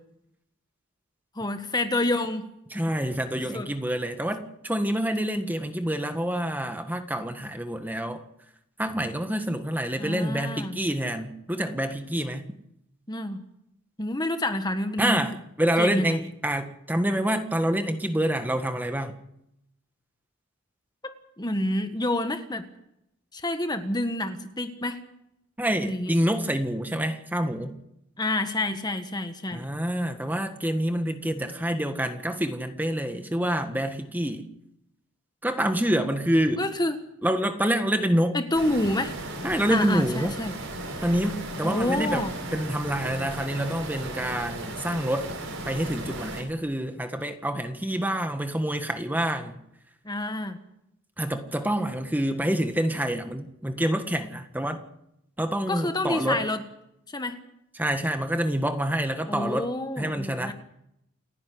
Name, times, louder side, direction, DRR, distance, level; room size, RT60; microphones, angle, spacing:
voice 1, 1.3-2.5 3.5-3.7 10.0-10.8 13.1-13.4 14.0-15.2 15.8-16.2 21.0-22.6 23.3-25.0 25.8-26.1 28.2-29.6 36.6-37.0 38.3-39.1 39.7-40.6 41.6-42.4 50.0-50.6 55.7-56.6 57.1-57.4 59.3-60.5, left 1 dB, 20° left, 7 dB, 1.6 m, -28 dB
voice 2, 2.7-8.2 8.8-12.5 15.0-19.1 25.6-27.8 29.5-34.5 35.4-36.6 37.2-38.4 39.4-40.3 41.0-42.3 42.5-45.3 45.6-49.6 51.2-54.8 55.4-56.4 57.7-59.7 60.0-60.5, right 1 dB, 10° right, 7 dB, 1.5 m, -27 dB
sound 1, 38.5-46.4, right 1 dB, 65° right, 6.7 m, -36 dB
29.0 x 11.0 x 9.6 m, 0.78 s
head